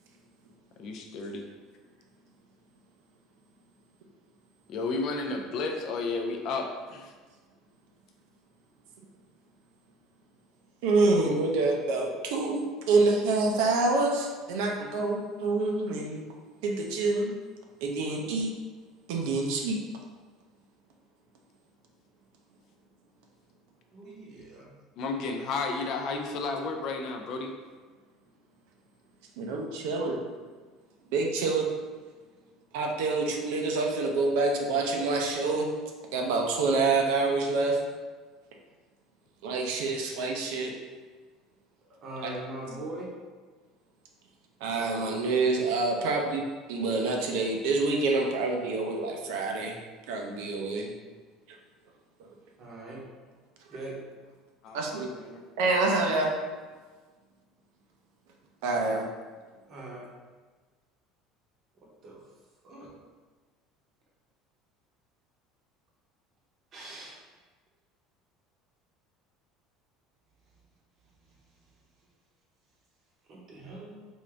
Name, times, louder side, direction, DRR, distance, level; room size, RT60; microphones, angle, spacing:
voice 1, 0.8-1.4 4.7-7.1 25.0-27.5 54.6-55.4, left 3 dB, 45° left, 3 dB, 0.4 m, -32 dB
voice 2, 10.8-16.2 16.6-17.3 17.8-18.5 19.1-19.8 29.4-30.2 31.1-31.7 32.7-35.7 36.1-37.8 39.4-40.7 42.2-42.3 44.6-49.7 50.1-50.9 54.7-55.1 55.6-56.3 58.6-59.1, right 3 dB, 75° right, 1 dB, 0.5 m, -27 dB
voice 3, 23.9-24.7 42.0-43.1 52.6-53.0 53.7-54.0 59.7-60.1 62.0-62.2 62.6-62.9 66.7-67.2 73.3-74.0, right 2 dB, 30° right, -3 dB, 0.8 m, -41 dB
3.5 x 2.6 x 3.3 m, 1.4 s
cardioid pair, 170°, 0 cm